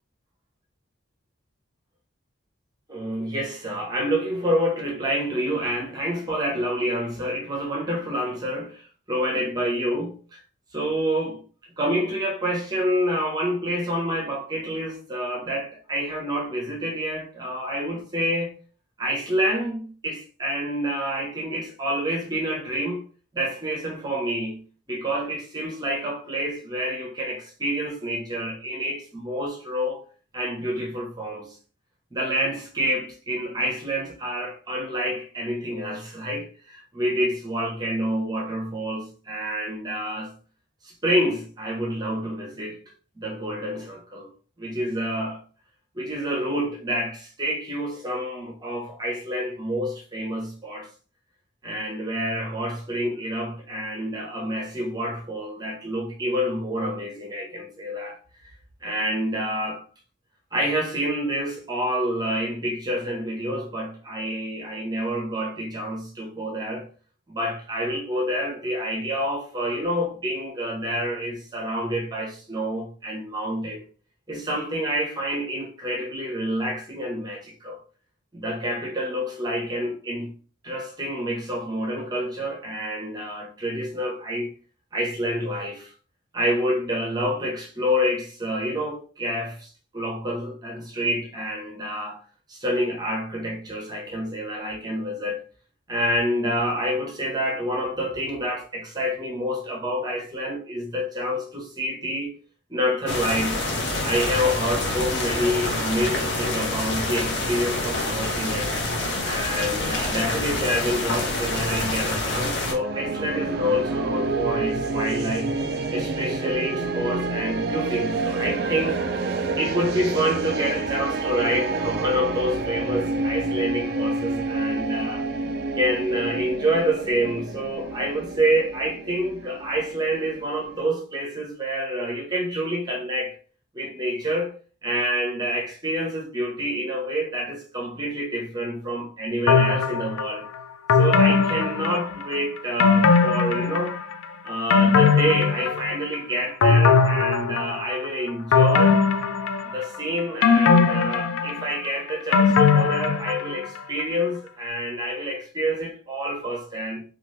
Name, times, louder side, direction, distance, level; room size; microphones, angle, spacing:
voice 1, 2.9-10.4 10.7-11.4 11.8-18.5 19.0-23.0 23.3-24.6 24.9-30.0 30.3-31.6 32.1-40.3 40.8-44.3 44.6-45.4 45.9-50.9 51.6-58.2 58.4-58.5 58.8-59.8 60.5-66.9 67.3-73.8 74.3-77.8 78.3-80.3 80.6-84.5 84.9-85.9 86.3-92.2 92.5-95.4 95.9-102.4 102.7-103.6 104.0-108.7 109.2-115.5 115.9-119.0 119.6-125.3 125.7-133.4 133.7-134.5 134.8-140.4 140.9-144.0 144.4-149.0 149.6-157.0, equal, 20° right, 0.7 m, -28 dB
sound 1, 103.1-112.7, left 2 dB, 55° left, 0.7 m, -27 dB
sound 2, 112.6-130.8, right 3 dB, 50° right, 0.4 m, -28 dB
sound 3, 139.5-140.3 140.9-142.3 142.8-144.1 144.5-146.1 146.6-147.9 148.5-150.0 150.4-153.7 154.0-154.1, left 5 dB, 90° left, 0.3 m, -19 dB
2.9 x 2.4 x 3.1 m
head